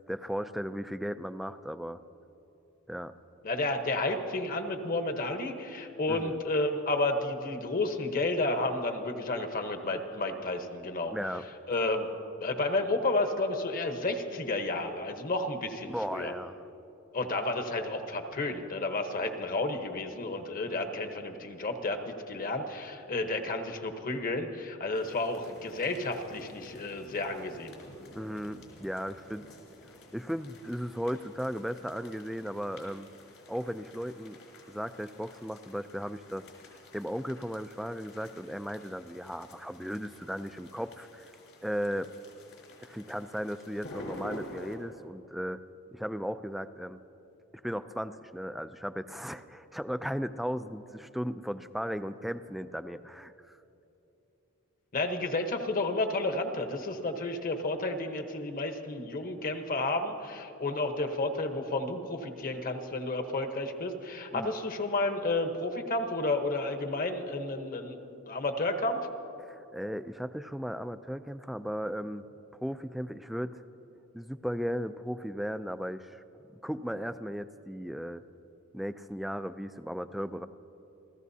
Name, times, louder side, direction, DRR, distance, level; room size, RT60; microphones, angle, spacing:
voice 1, 0.1-2.0 2.9-3.2 6.1-6.4 11.1-11.4 15.9-16.6 28.2-29.5 30.1-33.1 33.5-34.4 34.7-36.5 36.9-41.3 41.6-42.1 42.8-45.6 45.9-47.0 47.6-53.6 64.3-64.5 69.4-72.2 72.6-73.6 74.1-76.2 76.6-78.2 78.7-80.5, equal, ahead, 11 dB, 0.3 m, -36 dB
voice 2, 3.4-11.1 11.7-12.1 12.4-16.3 17.1-27.7 54.9-69.1, left 2 dB, 40° left, 6 dB, 1.0 m, -31 dB
sound 1, 24.9-44.8, left 1 dB, 70° left, 4.1 m, -50 dB
29.0 x 15.0 x 2.8 m, 2.9 s
head